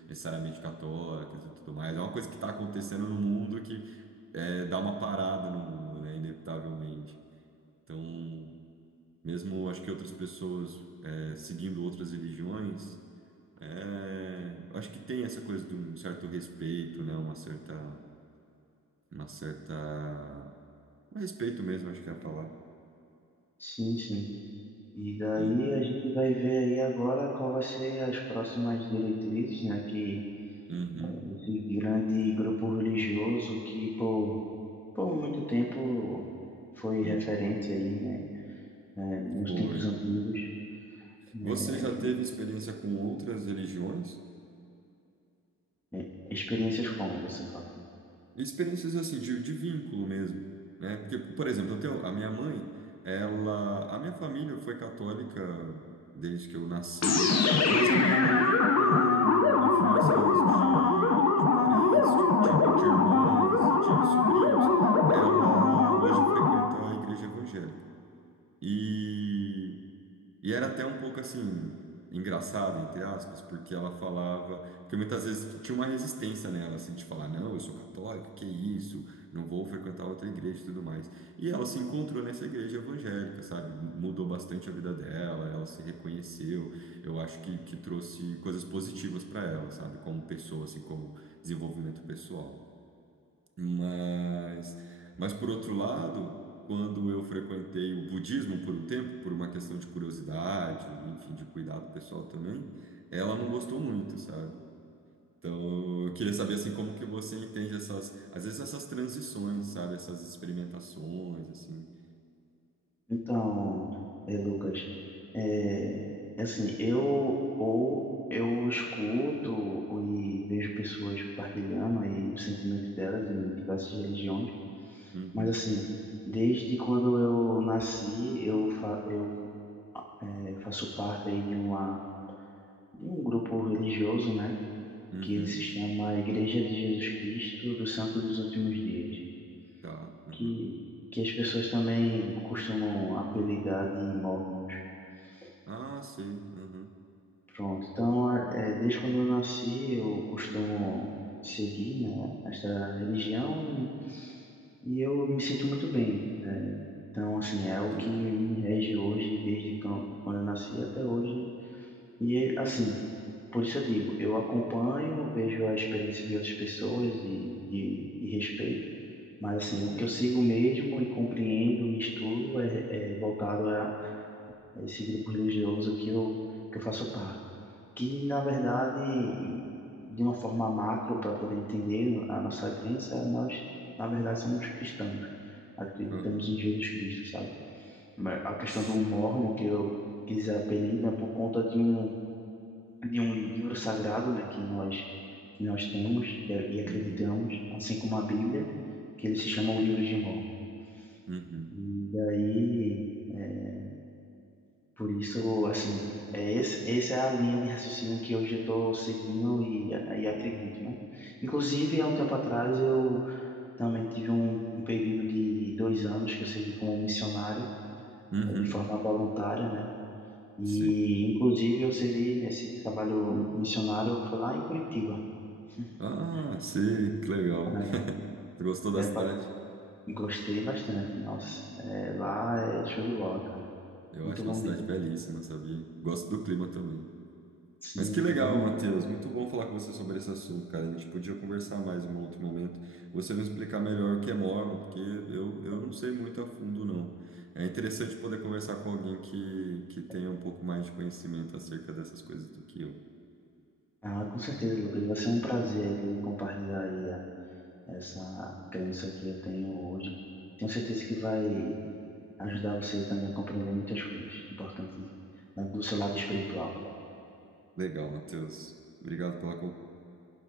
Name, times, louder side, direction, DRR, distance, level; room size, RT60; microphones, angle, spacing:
voice 1, 0.0-4.0 4.3-7.1 7.9-8.6 9.2-13.0 13.6-18.1 19.1-20.5 21.1-22.5 25.4-25.7 30.7-31.2 37.0-37.3 39.5-39.9 41.4-44.2 48.3-50.5 50.8-52.7 53.0-55.8 56.1-67.8 68.6-69.9 70.4-71.8 72.1-92.6 93.6-96.4 96.7-102.7 103.1-104.6 105.4-111.9 125.1-125.5 135.1-135.6 139.8-140.6 145.7-146.9 157.9-158.2 169.7-170.0 186.1-186.5 188.7-189.0 196.8-197.2 201.3-201.8 218.3-218.8 220.7-220.9 226.0-228.2 228.6-229.5 234.1-237.1 238.0-253.0 267.8-268.7 269.0-269.7, right 4 dB, 40° right, 5 dB, 1.0 m, -35 dB
voice 2, 23.6-24.3 24.9-30.2 30.9-34.4 35.0-36.2 36.8-38.2 39.0-40.5 41.3-42.1 45.9-46.0 46.3-47.6 113.1-113.8 114.3-114.8 115.3-116.1 116.4-117.3 117.6-118.0 118.3-124.5 124.9-125.8 126.3-129.3 130.2-132.0 133.0-134.5 135.2-139.2 140.3-140.7 141.1-144.8 145.2-145.5 147.5-151.1 151.4-154.4 154.8-156.8 157.1-161.9 162.2-162.9 163.5-168.8 169.4-174.2 174.8-176.4 176.7-177.4 178.0-179.6 180.0-183.6 184.0-185.2 185.5-187.5 187.8-189.9 190.3-192.1 193.0-195.0 195.6-198.6 199.2-200.5 201.0-201.1 201.7-203.9 205.0-206.1 206.3-217.7 218.5-219.9 220.6-225.2 225.8-226.0 226.3-226.4 227.7-228.0 228.9-229.1 230.1-233.7 234.2-234.8 237.8-238.6 254.0-257.2 257.9-260.1 260.6-261.7 262.4-265.1 265.6-266.7, equal, 5° left, -2 dB, 2.0 m, -31 dB
sound 1, 57.0-66.9, left 4 dB, 50° left, 0.9 m, -23 dB
26.5 x 11.5 x 3.7 m, 2.7 s
wide cardioid pair, 150°, 34 cm